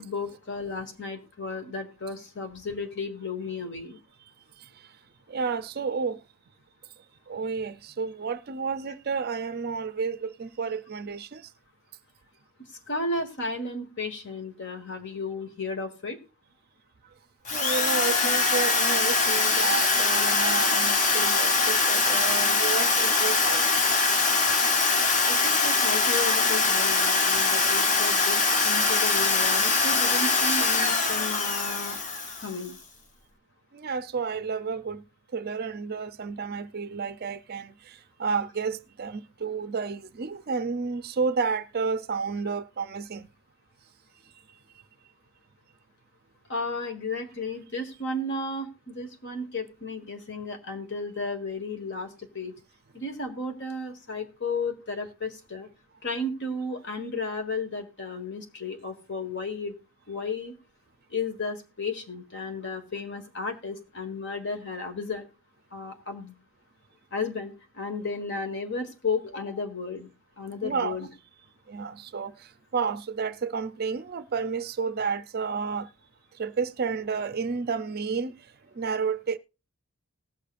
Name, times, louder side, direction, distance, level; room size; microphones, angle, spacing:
voice 1, 0.0-4.0 12.9-16.2 25.3-32.0 32.4-32.8 46.5-52.5 52.9-55.7 56.0-59.7 60.1-60.5 61.1-65.2 65.7-66.3 67.1-70.1 70.4-71.1, left 3 dB, 55° left, 1.6 m, -33 dB
voice 2, 5.3-6.2 7.3-11.5 17.5-23.7 33.7-35.0 35.3-43.3 70.6-71.0 71.7-75.9 76.4-78.4 78.7-79.4, right 5 dB, 45° right, 0.5 m, -31 dB
Drill, 17.5-32.7, left 3 dB, 35° left, 0.9 m, -23 dB
19.0 x 6.6 x 2.5 m
head